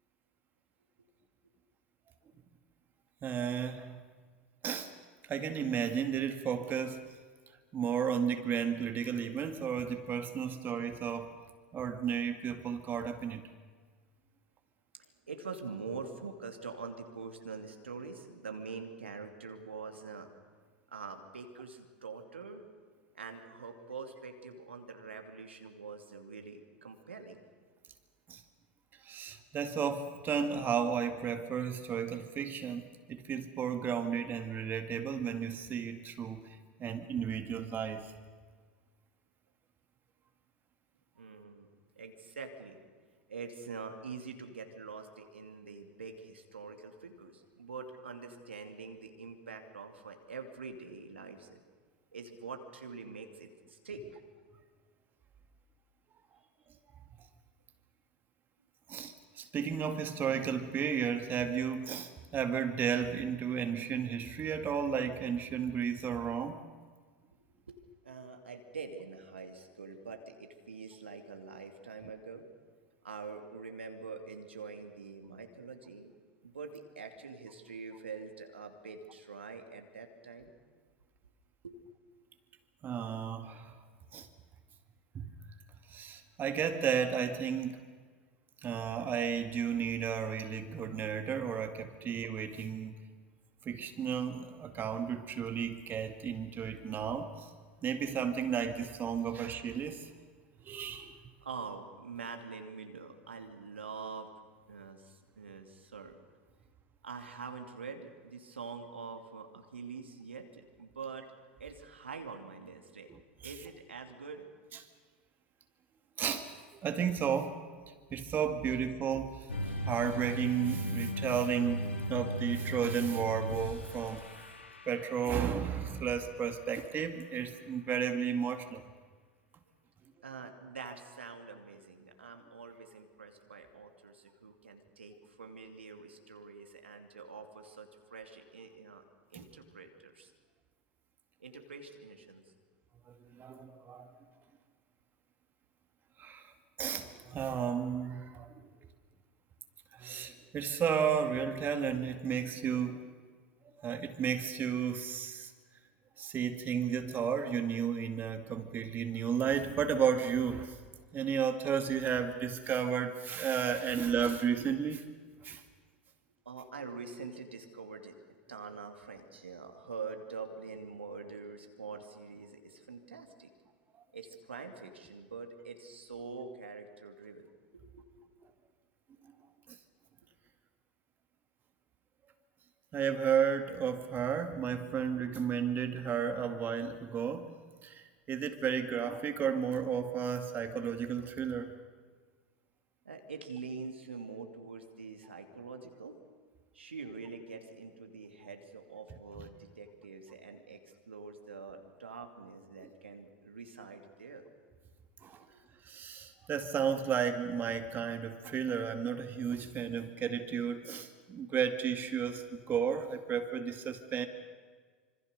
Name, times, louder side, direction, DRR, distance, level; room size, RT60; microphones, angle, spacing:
voice 1, 3.2-4.0 4.6-4.9 5.3-7.1 7.7-11.3 11.7-13.5 28.3-28.4 29.0-38.1 58.9-66.6 82.8-83.8 84.1-84.3 85.1-85.3 85.9-87.8 88.6-92.9 93.6-97.5 97.8-100.1 100.6-101.2 113.4-113.5 114.7-114.8 116.2-117.6 118.1-124.5 124.9-128.8 143.3-144.1 146.2-146.5 146.8-148.6 149.9-153.0 153.8-155.5 156.2-160.8 161.1-165.1 165.4-165.6 182.9-187.5 187.8-191.7 199.4-199.5 205.2-205.5 205.8-214.3, right 7 dB, 30° right, 7 dB, 2.3 m, -33 dB
voice 2, 14.9-20.3 20.9-22.6 23.1-27.4 41.2-41.7 42.0-42.8 43.3-51.6 52.1-54.2 67.7-67.8 68.0-72.4 73.0-76.1 76.4-80.5 81.6-81.8 101.4-104.3 104.7-106.2 107.0-111.2 111.6-113.1 113.4-114.5 130.2-139.0 139.3-140.3 141.4-142.4 163.9-164.0 166.4-168.1 168.5-173.5 174.1-177.5 177.7-178.1 185.0-185.1 193.0-196.1 196.7-200.8 201.1-204.5 205.5-205.6, right 5 dB, 85° right, 5 dB, 2.6 m, -45 dB
sound 1, 119.5-125.9, equal, 90° left, 2.0 m, -37 dB
26.0 x 26.0 x 6.7 m, 1.5 s
figure-of-eight pair, 85°, 6 cm